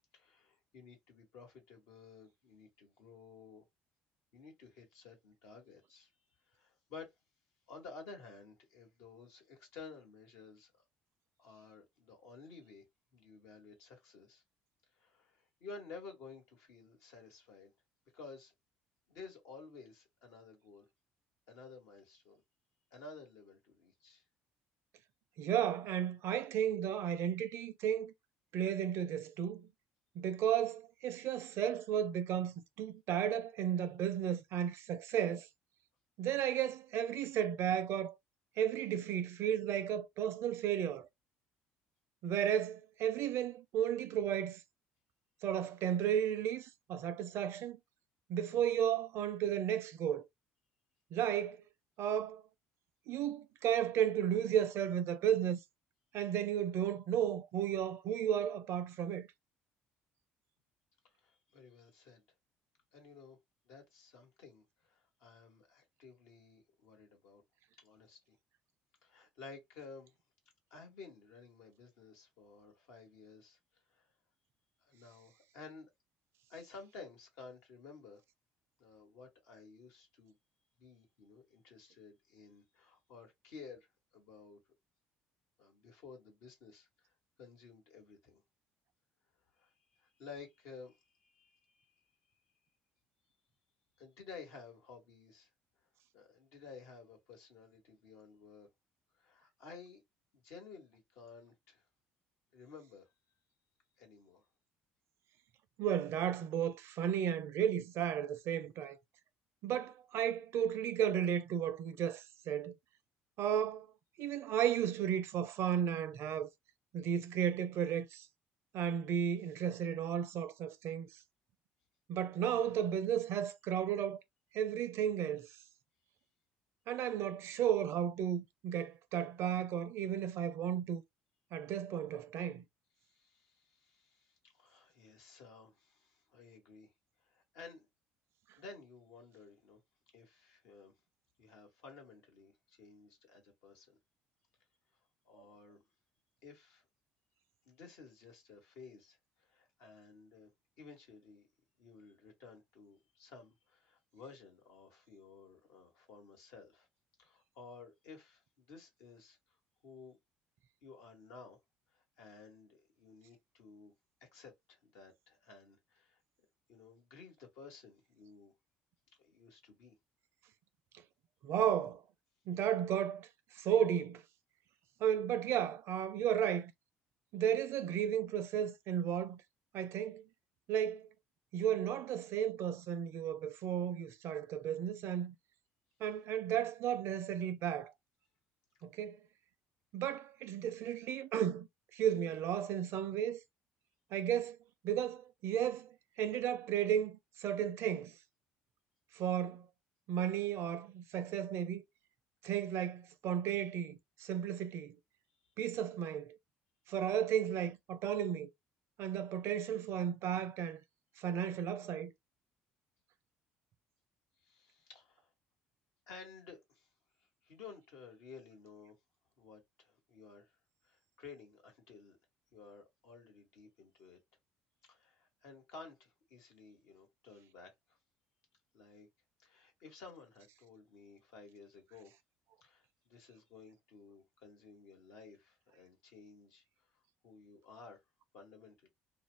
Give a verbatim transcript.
You need to be profitable, you need to grow, you need to hit certain targets. But on the other hand, if those external measures are the only way you evaluate success, you are never going to feel satisfied because there's always another goal, another milestone, another level to reach. Yeah, and I think the identity thing plays into this too. Because if your self worth becomes too tied up in the business and success, then I guess every setback or every defeat feels like a personal failure. Whereas every win only provides sort of temporary relief or satisfaction before you're on to the next goal. Like, uh, you kind of tend to lose yourself in the business and then you don't know who you're who you are apart from it. Very well said. And you know, that's something I'm actively worried about, honestly. Like, um, I've been running my business for five years now, and I sometimes can't remember uh, what I used to be, you know, interested in or care about uh, before the business consumed everything. Like, uh, did I have hobbies? Uh, did I have a personality beyond work? I genuinely can't remember anymore. Well, that's both funny and really sad at the same time. But I totally can relate to what you just said. Uh, Even I used to read for fun and have these creative projects and be interested in all sorts of things. But now the business has crowded out everything else. And I'm not sure how to get that back or even if I want to at this point of time. Yes, um, I agree. And then you wonder, you know, if um you have fundamentally changed as a person or if this is just a phase and uh, eventually you will return to some version of your uh, former self, or if this is who you are now and you need to accept that and you know grieve the person you used to be. Wow, that got so deep. I mean, but yeah, uh, you are right. There is a grieving process involved, I think. Like, you are not the same person you were before you started the business, and, and, and that's not necessarily bad, okay? But it's definitely, excuse me, a loss in some ways, I guess, because you have ended up trading certain things for money or success, maybe things like spontaneity, simplicity, peace of mind, for other things like autonomy and the potential for impact and financial upside. And you don't uh, really know what you are trading until you are already deep into it and can't easily you know turn back. Like, if someone had told me five years ago this is going to consume your life and change who you are fundamentally,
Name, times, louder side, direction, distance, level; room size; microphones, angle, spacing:
voice 1, 0.1-3.6 4.3-6.1 6.5-7.1 7.7-10.7 11.4-12.9 13.1-14.4 14.9-17.7 18.1-18.5 19.1-20.9 21.5-22.4 22.9-24.2 61.2-62.2 62.9-63.4 63.6-67.4 67.8-68.4 69.0-70.1 70.7-74.1 74.8-75.9 76.5-78.2 78.8-80.4 80.8-83.9 84.1-84.6 85.6-87.1 87.4-88.4 89.6-91.9 94.0-95.5 96.1-98.7 99.1-100.0 100.3-101.8 102.5-103.1 104.0-104.5 133.0-136.9 137.2-137.9 138.6-139.8 140.1-140.9 141.4-144.0 145.2-145.8 146.4-146.9 147.7-150.5 150.8-151.5 151.8-156.9 157.2-159.4 159.8-160.2 160.8-161.6 161.9-163.9 164.2-166.2 166.7-168.5 169.2-170.0 214.4-215.3 216.1-216.9 217.2-218.9 219.4-220.6 220.8-222.2 222.5-224.2 224.9-228.0 228.7-229.1 229.4-232.1 232.6-236.6 237.2-238.0 238.3-238.9, left 4 dB, 80° left, 1.2 m, -54 dB
voice 2, 25.4-28.1 28.5-29.7 30.2-35.5 36.2-38.1 38.6-41.1 42.2-44.6 45.4-47.8 48.3-50.2 51.1-51.6 52.0-52.4 53.1-55.6 56.1-59.3 105.8-109.0 109.6-112.7 113.4-113.9 114.2-116.5 116.9-118.3 118.7-121.2 122.1-124.2 124.5-125.5 126.9-131.0 131.5-132.6 171.4-172.0 172.5-173.3 173.5-174.2 175.0-176.7 177.3-179.4 179.7-180.2 180.7-181.1 181.5-185.3 186.0-187.9 188.8-189.2 189.9-191.7 191.9-193.4 194.1-194.6 194.8-198.1 199.1-199.7 200.1-201.8 202.4-205.0 205.6-206.4 206.9-208.5 209.0-210.8 211.2-212.1, right 9 dB, 70° right, 0.5 m, -34 dB
2.6 x 2.0 x 3.3 m
supercardioid pair, 75°, 5 cm